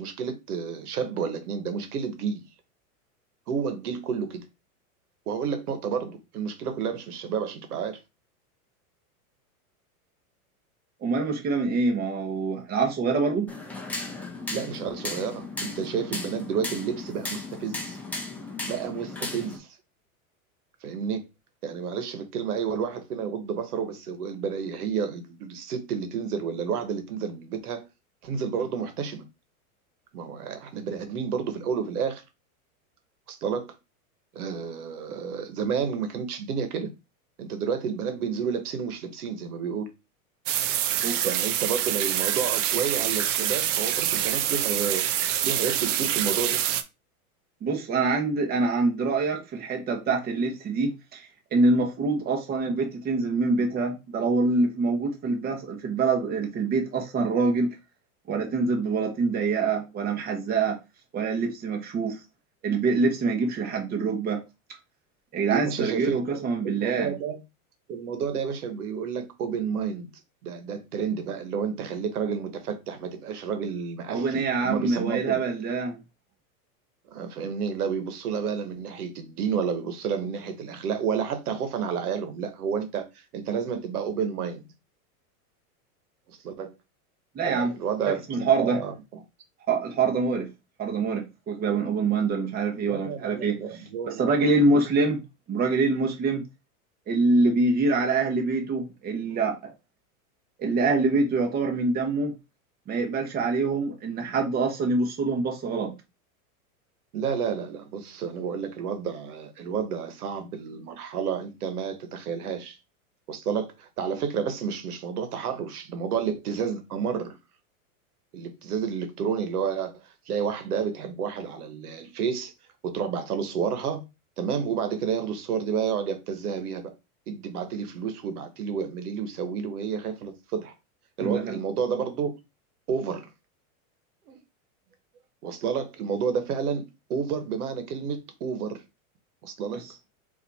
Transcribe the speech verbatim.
مشكلة شاب ولا اتنين، ده مشكلة جيل. هو الجيل كله كده. وهقول لك نقطة برضو، المشكلة كلها مش من الشباب عشان تبقى عارف. امال المشكله من ايه؟ ما هو العيال صغيره برضه. لا مش عيال صغيرة، انت شايف البنات دلوقتي اللبس بقى مستفز، بقى مستفز، فاهمني؟ يعني معلش بالكلمة، ايوه الواحد فينا يغض بصره، بس البنية هي الست اللي تنزل ولا الواحدة اللي تنزل من بيتها تنزل برضه محتشمة. ما هو احنا بني ادمين برضه في الاول وفي الاخر. وصل لك؟ آه زمان ما كانتش الدنيا كده. انت دلوقتي البنات بينزلوا لابسين ومش لابسين زي ما بيقولوا. فانت برضه لو الموضوع شويه على الشباب، فهو برضه البنات ليها ليها ريسك كتير في الموضوع ده. بص، انا عند انا عند رايك في الحته بتاعت اللبس دي، ان المفروض اصلا البنت تنزل من بيتها، ده لو اللي موجود في البلد في البلد في البيت اصلا راجل، ولا تنزل ببلاطين ضيقه ولا محزقه ولا اللبس مكشوف، الب- اللبس ما يجيبش لحد الركبه. يا جدعان يا باشا استرجلوا شايفين قسما الموضوع بالله. ده الموضوع ده يا باشا بيقول لك اوبن مايند. ده ده الترند بقى، اللي هو انت خليك راجل متفتح، ما تبقاش راجل اوبن ايه يا مقفل. هما عم؟ هو بيسموها ايه كده. الهبل ده؟ آه، فاهمني؟ لا بيبصوا لها بقى لا من ناحيه الدين، ولا بيبصوا لها من ناحيه الاخلاق، ولا حتى خوفا على عيالهم. لا، هو انت انت لازم تبقى اوبن مايند. وصل لك؟ لا يا عم، الوضع فاكس من الحوار ده. بصراحه ح- الحوار ده مقرف، الحوار ده مقرف. فوق بقى من اوبن مايند ولا مش عارف ايه ولا مش عارف ايه. بس الراجل ايه المسلم الراجل ايه المسلم اللي بيغير على اهل بيته، اللي اللي اهل بيته يعتبر من دمه، ما يقبلش عليهم ان حد اصلا يبص لهم بصه غلط. لا لا لا لا، بص انا بقول لك الوضع الوضع صعب، المرحله انت ما تتخيلهاش. وصل لك؟ ده على فكره بس مش مش موضوع تحرش، ده موضوع الابتزاز امر. الابتزاز الالكتروني، اللي هو تلاقي واحده بتحب واحد على ال- الفيس، وتروح بعتها له صورها، تمام، وبعد كده ياخدوا الصور دي بقى يقعد يبتزها بيها بقى، ادي ابعتي لي فلوس وابعتي لي واعملي لي وسوي لي، وهي خايفه لا تتفضح. الوضع دخل الموضوع ده برضو اوفر. واصله لك؟ الموضوع ده فعلا اوفر بمعنى كلمه اوفر. واصله لك؟ بس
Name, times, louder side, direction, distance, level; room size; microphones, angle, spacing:
voice 1, 0.0-2.4 3.5-4.4 5.3-8.0 14.5-18.0 18.6-19.7 20.8-21.3 21.6-27.8 28.2-29.2 30.1-32.2 33.3-33.7 34.3-36.9 37.4-39.9 41.2-45.1 45.4-46.6 65.5-67.4 67.9-70.1 70.4-75.4 77.1-84.6 86.3-86.7 87.4-88.9 92.8-94.6 107.1-112.8 113.3-117.4 118.3-122.5 122.8-124.1 124.4-126.9 127.3-130.7 131.2-132.3 132.9-133.3 134.3-134.4 135.4-138.8 139.4-139.8, right 6 dB, 85° right, 1.2 m, -30 dB
voice 2, 11.0-13.5 14.4-14.5 41.0-41.2 47.6-57.8 58.3-60.8 61.1-62.2 62.6-64.4 65.3-67.1 74.1-76.0 87.3-87.7 88.1-88.8 89.7-90.5 90.8-93.6 94.1-95.2 95.5-96.4 97.1-99.7 100.6-102.3 102.9-105.9 131.2-131.6 139.7-139.9, right 3 dB, 20° right, 1.1 m, -25 dB
sound 1, 13.5-19.6, left 2 dB, 5° left, 0.7 m, -36 dB
Shower Running Continous, 40.5-46.8, right 11 dB, 60° right, 0.7 m, -26 dB
4.2 x 2.8 x 4.1 m
supercardioid pair, 140°, 44 cm